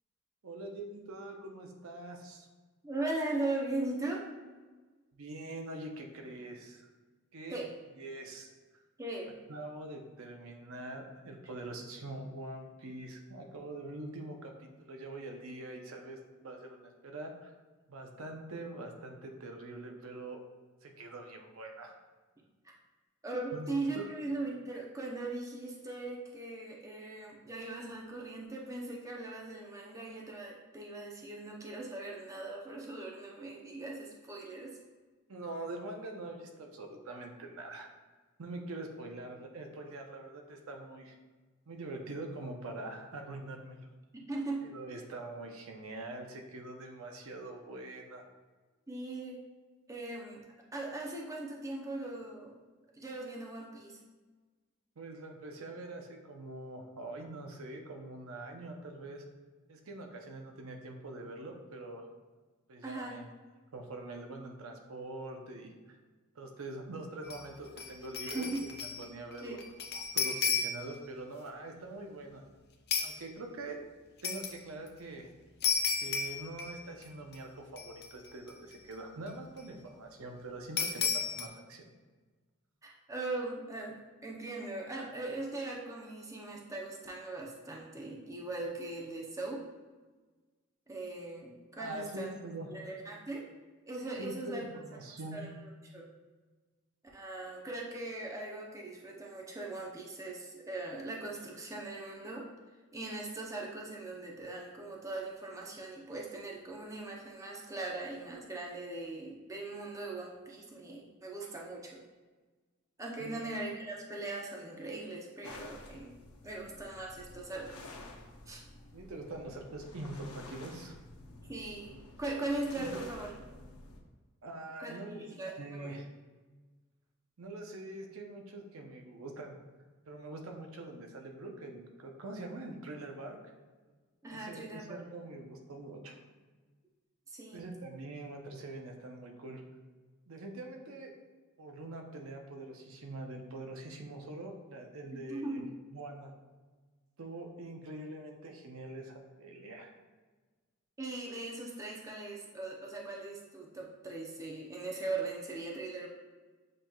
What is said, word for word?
Hola Dianita, ¿cómo estás? Hola, ¿todo bien? ¿Y tú? Bien, oye, ¿qué crees? ¿Qué ¿Qué? es? ¿Qué? Acabo de terminar el poderosísimo One Piece. Acabo de ver el último capítulo, ya voy al día y sabes, va a ser una espera bastante, bastante terrible, pero se quedó bien buena. Oh, sí, yo también lo vi, pero cuando dijiste que eh, ya ibas al corriente, pensé que hablabas del manga y yo te, te iba a decir, no quiero saber nada, por favor, no me digas spoilers. No, del manga no he visto absolutamente nada. No me quiero spoilar, spoilear, la verdad está muy, muy divertido como para arruinármelo. Pero está muy genial, se quedó demasiado bueno. Sí, em, ¿ha- ¿hace cuánto tiempo lo llevas viendo One Piece? Pues lo empecé a ver hace como, ay, no sé, como un año tal vez. Es que en ocasiones no tenía tiempo de verlo, pero pues ya Ajá. eh, conforme, bueno, en transporte y dos, tres, dos, tres momentos que tengo libres, pues me ponía a verlo Sí. todo obsesionado, pero no, ah, está muy bueno. Aunque creo que tengo que aclarar que que no está siendo mi arco favorito este donde se quedó. Nada más por la información, pero siento que le falta más acción. Oh, ah, entiendo. Ah, eh, este arco a mí sí me está gustando bastante, igual que el de Soap. eh, cuando Ah, sí, están en el pero elefante. Eso- sí, esos pero arcos me como sí. gustaron mucho. Ah, creo que algo que disfruto mucho de One Piece es eh, la construcción del mundo. Y en estos arcos en donde te dan como toda la información y puedes tener como una imagen más clara y más grande de, del mundo de One Piece, me, me gusta mucho. Aunque no Sí, negaré que las peleas son increíbles, pero eh, me gustan más estos arcos. ¿y te gustan los arcos informativos? Sí. ¿Cuál, cuál es tu arco favorito? Ay, ¿Cuál no lo es tu arco sé. favorito? No lo sé, es que hay muchos que me gustan. Pero me gusta mucho donde sale Brook, el, ¿cómo se llama? El Thriller Bark. Ajá, Ese, Thriller ese Bark. arco me gustó mucho. Sí. Ese también, Water Seven están muy cool. Definitivamente, por una pelea poderosísima del poderosísimo Zoro, la- el de Wano. Estuvo increíblemente genial esa pelea. Y de esos tres, ¿cuál es, o, o sea, cuál es tu top tres? En ese orden sería Thriller.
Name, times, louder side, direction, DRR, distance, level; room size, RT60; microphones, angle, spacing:
voice 1, 0.4-2.5 5.1-6.9 7.3-7.6 8.0-8.5 9.5-17.5 17.9-20.4 20.8-21.9 23.5-24.1 35.3-37.9 38.4-41.2 41.7-43.9 44.6-48.2 55.0-59.3 59.7-62.1 62.7-63.3 63.7-66.0 66.3-68.5 69.0-69.6 69.9-72.4 73.0-73.8 74.2-75.3 76.0-81.9 91.8-92.7 94.2-95.4 113.2-113.5 118.9-120.9 122.7-123.0 124.4-125.2 125.6-126.0 127.4-129.6 130.1-133.4 134.3-136.2 137.5-139.6 140.3-141.1 141.6-145.7 145.9-146.3 147.2-149.9, right 2 dB, 65° right, 3 dB, 0.6 m, -44 dB
voice 2, 2.8-4.3 7.5-7.7 9.0-9.3 22.6-22.7 23.2-34.8 44.1-44.7 48.9-49.4 49.9-50.4 50.7-52.6 53.0-54.0 62.8-63.2 68.2-68.6 69.4-69.6 82.8-83.9 84.2-89.6 90.9-92.3 92.7-93.4 93.9-94.6 95.3-95.6 95.9-96.1 97.1-102.5 102.9-112.0 113.0-116.2 116.4-117.8 118.5-118.6 121.5-121.9 122.2-123.6 124.8-126.0 134.2-135.0 137.3-137.6 145.1-145.7 151.0-156.1, right 2 dB, 15° right, -2 dB, 0.6 m, -39 dB
sound 1, 67.3-67.5 67.8-69.1 69.3-71.0 72.9-73.2 74.2-74.6 75.6-77.1 77.3-77.4 77.8-78.5 80.8-81.5, left 6 dB, 45° left, 0.5 m, -33 dB
sound 2, 115.4-124.0, left 2 dB, 85° left, 0.7 m, -51 dB
7.4 x 3.0 x 2.3 m, 1.3 s
head